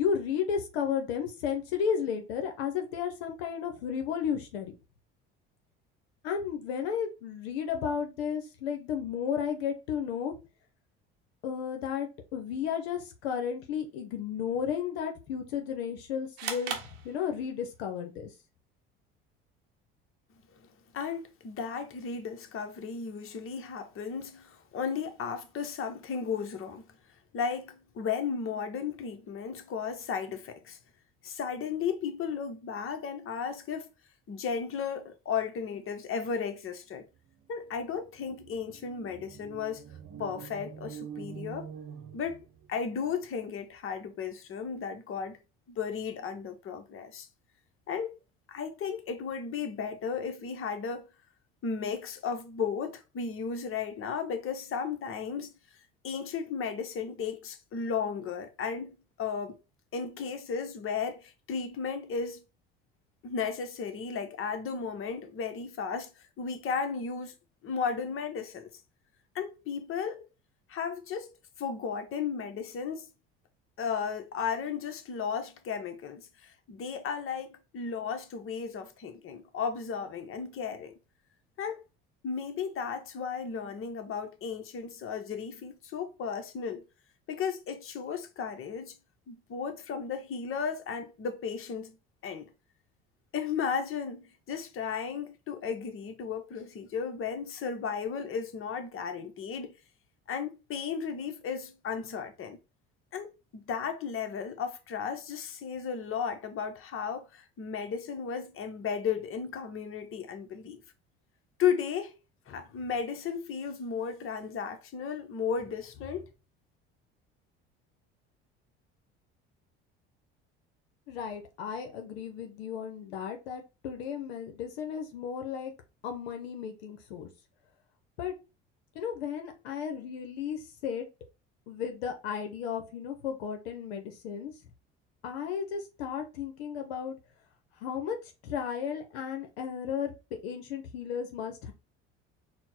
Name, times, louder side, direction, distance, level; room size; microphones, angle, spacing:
voice 1, 0.0-4.7 6.2-10.3 11.4-18.3 121.1-125.7 126.0-127.3 128.2-128.3 128.9-131.1 131.7-134.5 135.2-137.1 137.8-138.2 138.4-140.1 140.4-141.7, left 7 dB, 85° left, 0.7 m, -33 dB
sound 1, 16.4-17.8, right 8 dB, 90° right, 0.8 m, -38 dB
voice 2, 20.9-26.8 27.3-30.8 31.2-33.9 34.3-37.0 37.5-39.9 40.2-41.7 42.1-45.4 45.7-47.3 47.9-48.1 48.5-51.1 51.6-55.5 56.0-59.6 59.9-62.4 63.2-66.1 66.4-67.3 67.6-68.7 69.3-70.2 70.7-71.3 71.6-73.1 73.8-81.0 81.6-81.8 82.2-86.8 87.3-89.0 89.3-91.9 92.2-92.5 93.3-99.7 100.3-102.6 103.1-110.8 111.6-112.1 112.5-116.3, left 6 dB, 45° left, 0.9 m, -34 dB
sound 2, 37.4-37.5 37.7-42.8, right 7 dB, 45° right, 0.8 m, -45 dB
4.3 x 2.2 x 4.1 m
hypercardioid pair, 75°, 30 cm